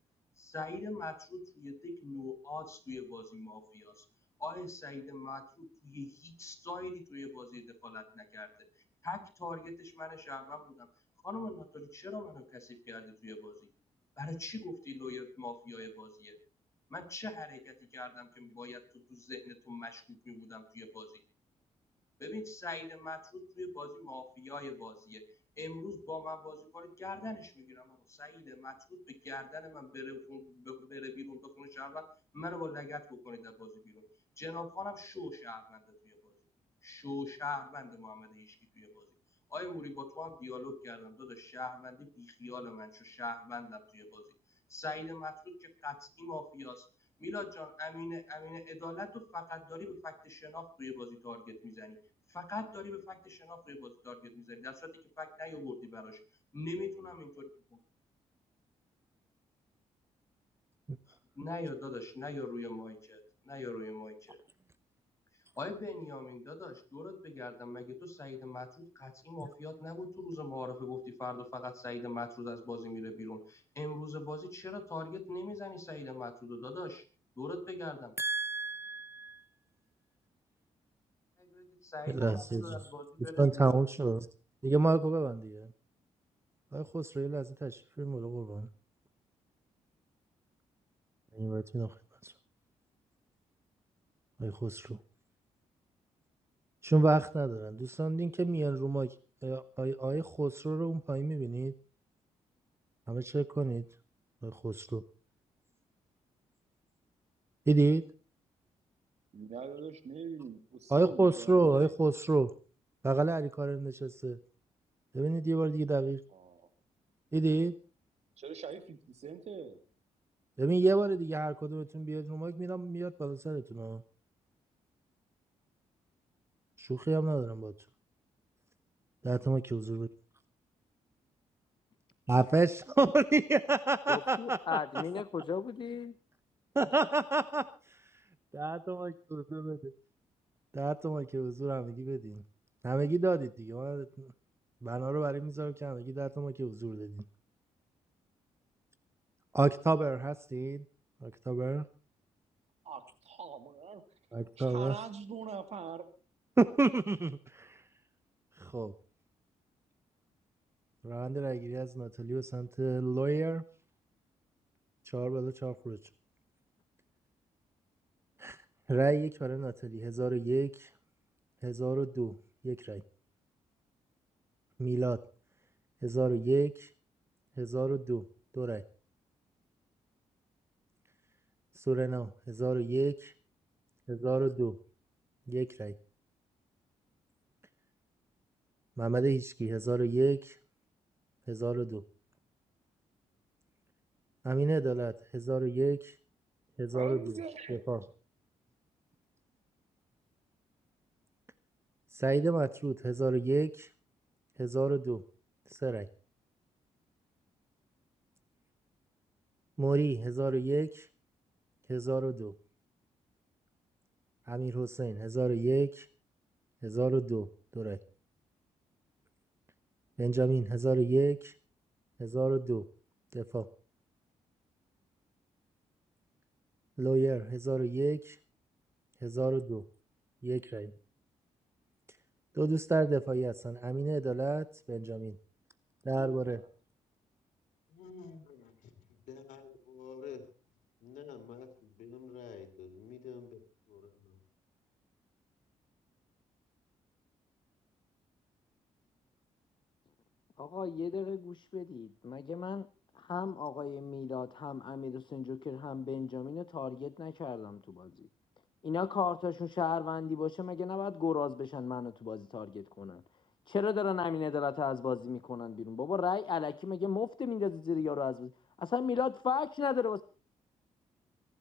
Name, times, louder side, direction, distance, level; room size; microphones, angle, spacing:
voice 1, 0.4-4.0 4.4-8.5 9.0-10.9 11.2-13.6 14.2-16.3 16.9-18.8 19.1-21.2 22.2-25.2 25.6-32.0 32.3-34.0 34.4-36.3 36.8-39.1 39.5-44.2 44.7-45.3 45.6-46.9 47.2-52.0 52.3-54.9 55.2-56.2 56.5-57.3 61.4-64.4 65.6-77.0 77.4-78.1 81.4-83.8, left 2 dB, 25° left, 5.9 m, -43 dB
voice 2, 78.2-79.4 82.1-82.8 83.4-84.3 84.6-85.7 86.7-88.7 91.3-91.9 92.2-92.3 94.4-95.0 96.8-99.1 99.4-101.7 103.1-103.8 104.4-105.0 107.7-108.0 110.9-112.5 113.0-114.4 115.1-116.2 117.3-117.7 120.6-124.0 126.8-127.7 129.2-130.1 132.3-134.8 136.7-137.7 138.5-139.9 140.7-142.4 142.8-144.3 144.8-147.2 149.5-150.8 151.2-151.9 154.3-154.9 156.6-157.8 158.6-158.9 161.0-163.6 165.1-166.0 168.4-168.6 168.9-170.9 171.6-172.3 172.6-173.0 174.8-175.2 176.0-176.9 177.6-178.2 178.5-178.8 181.8-183.3 184.1-184.7 185.5-185.9 189.0-190.6 191.5-192.0 194.4-196.1 196.8-197.3 197.7-198.0 202.1-203.9 204.6-205.2 205.7-206.1 209.8-211.1 211.9-212.5 214.5-216.1 216.8-217.5 217.7-218.0 220.2-221.5 222.2-222.8 223.3-223.6 227.0-228.4 229.2-229.8 230.4-230.9 232.5-235.4 236.0-236.6, right 3 dB, 20° right, 0.9 m, -30 dB
voice 3, 109.3-111.9 116.3-116.7 118.4-119.8 152.8-154.0 154.6-156.1 196.9-197.8 236.1-236.7, right 6 dB, 60° right, 2.3 m, -43 dB
voice 4, 134.1-136.1 250.6-252.9 253.2-258.3 258.8-263.2 263.7-268.5 268.8-270.2, left 6 dB, 40° left, 0.7 m, -35 dB
voice 5, 237.9-238.8 239.3-240.5 241.0-243.6 243.9-244.4, left 7 dB, 90° left, 3.0 m, -49 dB
24.5 x 11.5 x 4.3 m
cardioid pair, 80°, 13 cm